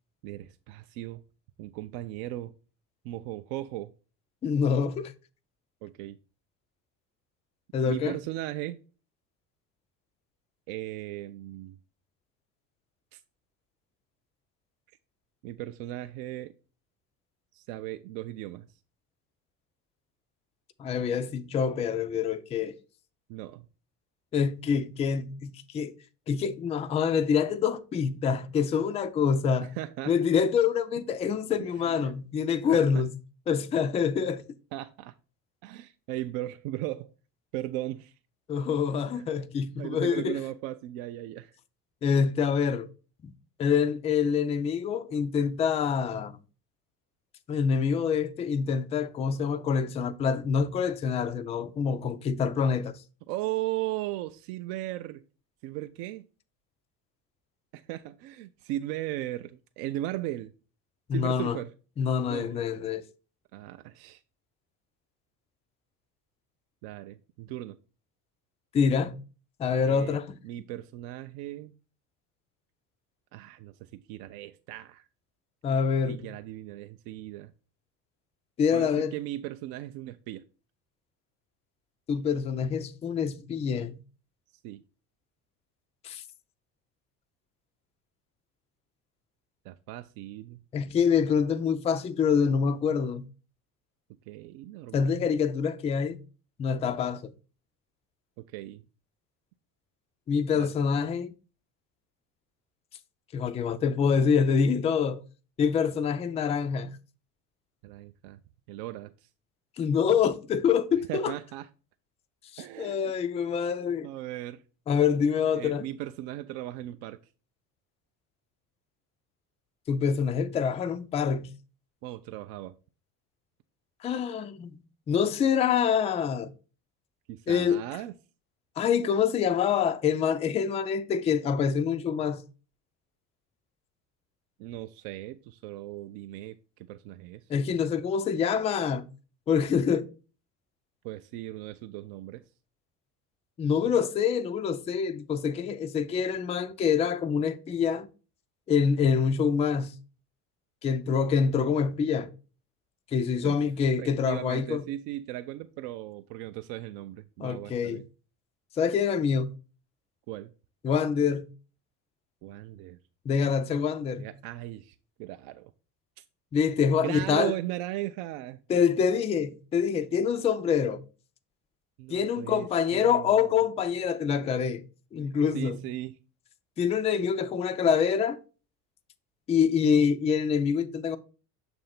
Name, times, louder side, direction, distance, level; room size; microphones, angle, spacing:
voice 1, 0.2-1.2 1.6-2.5 3.0-3.9 5.8-6.2 7.9-8.8 10.7-11.8 13.1-13.2 15.4-16.5 17.5-18.8 23.3-23.7 29.6-30.1 31.6-32.1 32.6-33.0 34.7-35.1 35.6-37.1 37.5-38.1 39.1-39.2 39.8-41.5 53.3-55.2 55.6-56.2 57.7-60.5 61.1-61.7 62.3-62.6 63.5-64.2 66.8-67.8 69.8-71.8 73.3-75.1 76.0-77.5 78.7-80.4 84.6-84.8 89.6-90.6 94.3-95.1 98.4-98.8 100.5-100.7 107.8-108.4 108.7-109.3 111.1-111.7 112.6-113.1 114.0-114.6 115.6-117.2 122.0-122.8 127.3-128.1 134.6-137.4 141.0-142.4 153.4-153.6 154.0-158.1 160.3-160.5 162.4-163.0 164.2-165.7 166.2-166.3 167.0-168.6 172.0-173.5 175.5-176.2, right 15 dB, 55° right, 0.5 m, -37 dB
voice 2, 4.4-5.1 7.7-8.2 20.8-22.8 24.3-25.9 26.3-29.8 30.1-33.1 33.5-34.5 38.5-40.4 42.0-42.9 43.2-43.3 43.6-46.4 47.5-52.9 61.1-61.6 62.0-63.0 68.7-69.2 69.6-70.4 75.6-76.3 78.6-79.2 82.1-84.0 86.0-86.2 90.7-93.3 94.9-96.2 96.6-97.3 100.3-101.3 103.3-105.2 105.6-106.9 109.8-111.3 112.5-114.1 114.9-115.9 119.9-121.5 124.0-124.7 125.1-126.5 127.5-127.8 128.8-132.4 137.5-139.1 139.5-140.1 143.6-148.1 148.7-150.0 150.8-152.3 153.1-154.8 157.4-158.0 158.8-159.5 160.8-161.5 163.3-164.3 166.5-167.5 168.7-171.0 172.1-174.8 175.1-175.8 176.8-178.4 179.5-181.2, left 6 dB, 15° left, 0.3 m, -26 dB
6.8 x 2.6 x 5.7 m
hypercardioid pair, 70°, 47 cm